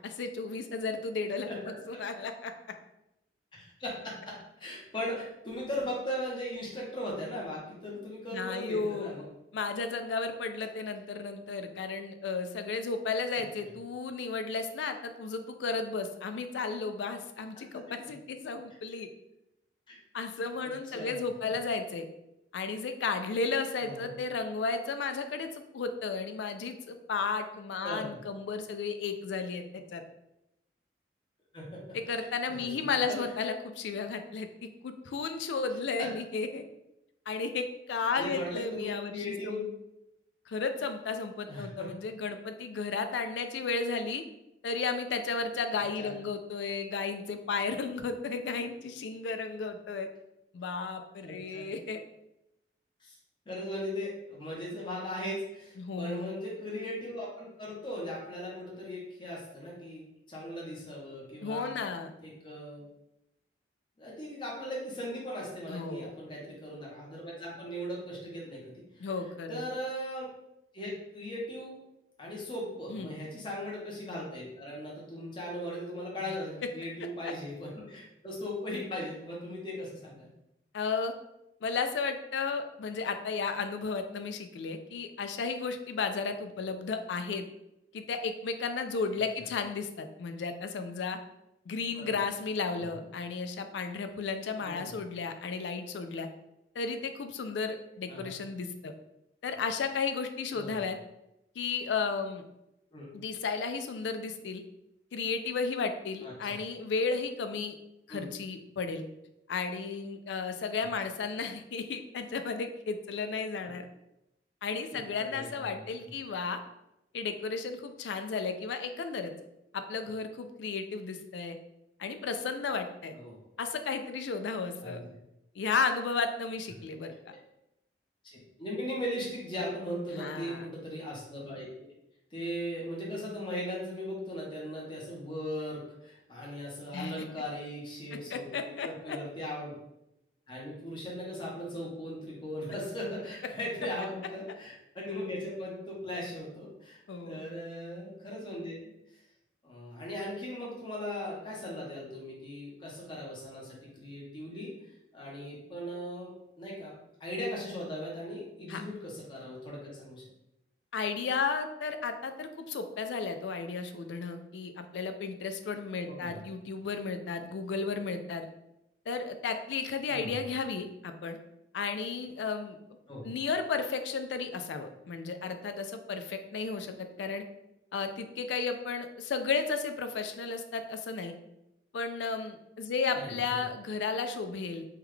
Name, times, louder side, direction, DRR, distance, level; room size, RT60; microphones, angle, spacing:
voice 1, 0.0-1.5 1.9-2.8 8.3-9.1 9.5-19.1 20.1-22.0 22.5-30.0 31.9-36.6 37.3-39.7 40.5-44.2 44.6-50.1 50.5-52.0 55.8-56.4 61.4-62.1 65.7-66.1 69.0-69.6 72.9-73.1 76.2-76.4 76.6-76.7 77.2-77.3 80.7-81.1 81.6-87.5 87.9-91.2 91.7-96.3 96.8-98.9 99.4-101.0 101.6-102.4 103.1-104.6 105.1-107.7 108.1-109.0 109.5-113.9 114.6-116.6 117.1-119.3 119.7-121.6 122.0-123.1 123.6-125.0 125.6-127.3 130.1-130.7 136.9-137.1 138.1-139.2 147.1-147.4 158.7-158.8 160.9-168.5 169.1-171.4 171.7-172.8 173.2-177.4 177.9-181.3 181.9-184.8, left 4 dB, 90° left, 8 dB, 0.4 m, -34 dB
voice 2, 3.5-4.0 4.6-9.2 17.7-18.1 18.9-19.0 19.9-20.0 20.9-21.5 23.8-24.1 27.8-28.2 31.5-33.2 36.0-36.1 38.1-39.7 41.5-41.9 46.0-46.1 51.2-52.0 53.0-53.2 53.5-61.8 62.2-62.9 64.0-69.1 69.5-70.3 70.7-71.8 72.2-80.3 91.9-92.2 92.8-93.0 94.6-95.0 98.1-98.3 100.5-100.9 102.9-103.1 106.2-106.6 108.1-108.3 115.2-115.7 123.1-123.4 124.8-125.1 128.2-131.9 132.3-139.7 140.5-148.9 149.6-154.7 155.1-156.9 157.2-160.2 166.2-166.4 170.1-170.4 173.1-173.3 183.2-183.3, left 1 dB, 25° left, -4 dB, 0.9 m, -38 dB
3.5 x 2.3 x 3.2 m, 0.87 s
head